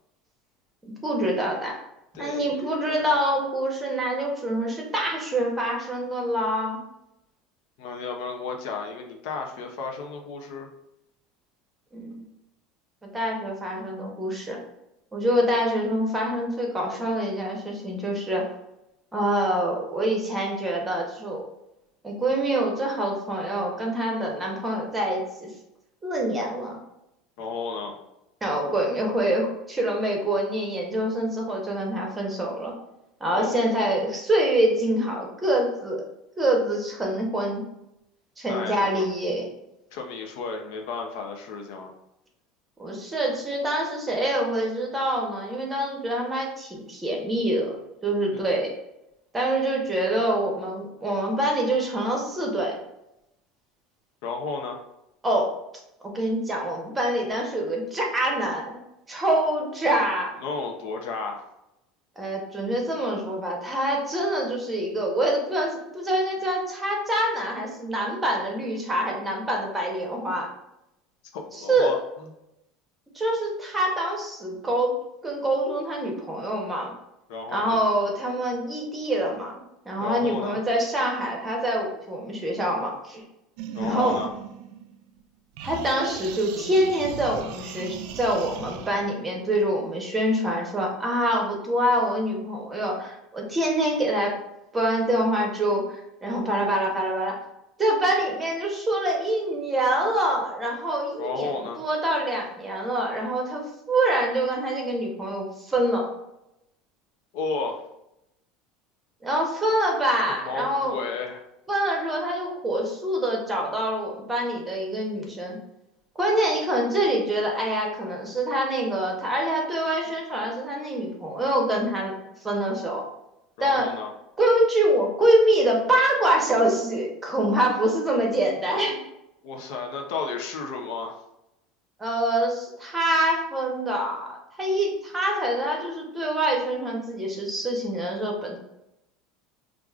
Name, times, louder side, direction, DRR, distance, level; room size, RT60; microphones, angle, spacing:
voice 1, 0.8-1.8 2.1-6.8 11.9-12.2 13.0-14.6 15.1-18.4 19.1-21.4 22.0-25.5 26.0-26.8 28.4-32.7 33.2-36.0 36.4-37.6 38.4-39.5 42.8-47.8 48.0-48.7 49.3-52.8 55.2-55.5 56.0-58.8 59.1-60.3 62.2-70.5 71.5-71.9 73.1-76.9 77.5-79.5 79.8-83.2 83.8-84.2 85.6-94.4 94.7-97.4 97.8-103.6 103.9-106.1 109.2-111.0 111.7-115.6 116.2-122.1 122.4-123.1 123.6-123.9 124.4-129.1 132.0-138.6, right 1 dB, 15° right, 0 dB, 0.7 m, -25 dB
voice 2, 2.1-2.5 2.8-3.0 7.8-10.7 27.4-28.0 33.3-33.5 38.5-39.0 39.9-41.9 48.3-48.4 54.2-54.8 60.4-61.4 71.3-72.0 77.3-77.8 80.0-80.6 83.7-84.3 101.2-101.8 107.3-107.8 110.4-111.4 123.6-124.1 129.4-131.2, left 4 dB, 70° left, 3 dB, 0.6 m, -33 dB
sound 1, 83.6-85.2 85.6-89.0, right 8 dB, 65° right, 0.3 m, -38 dB
4.6 x 2.5 x 2.4 m, 0.87 s
cardioid pair, 155°, 0 cm